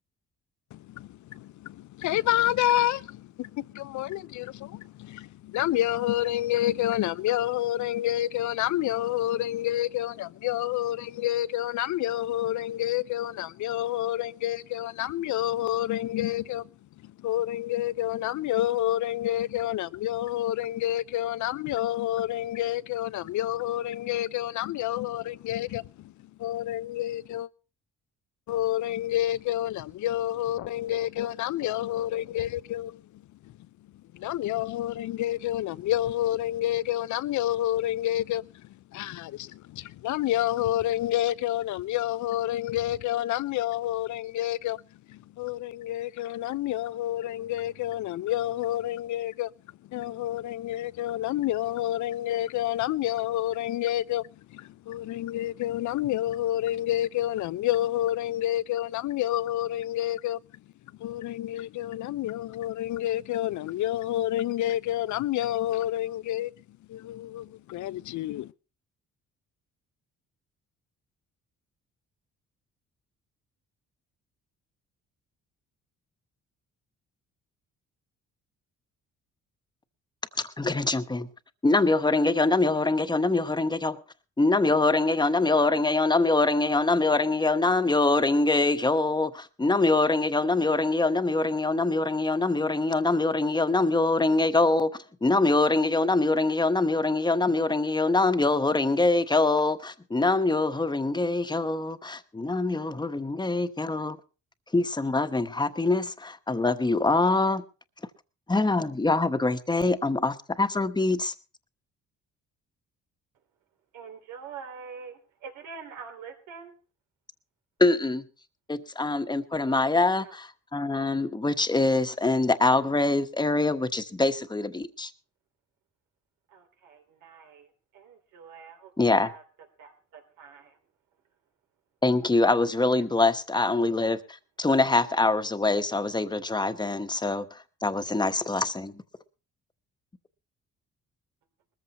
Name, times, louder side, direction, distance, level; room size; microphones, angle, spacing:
voice 1, 0.7-16.7 17.0-26.1 26.4-27.5 28.5-33.2 34.1-44.8 45.1-49.5 49.8-60.4 61.0-66.5 66.9-68.5, left 13 dB, 75° left, 0.6 m, -29 dB
voice 2, 80.4-81.3 81.6-84.0 84.4-104.2 104.7-107.6 108.5-111.3 117.8-118.2 118.7-125.1 129.0-129.3 132.0-134.2 134.6-139.0, left 3 dB, 15° left, 1.2 m, -24 dB
voice 3, 113.9-116.7 120.2-120.4 126.5-129.4 129.8-130.8, right 6 dB, 85° right, 3.2 m, -45 dB
20.5 x 14.0 x 3.0 m
cardioid pair, 90°, 30 cm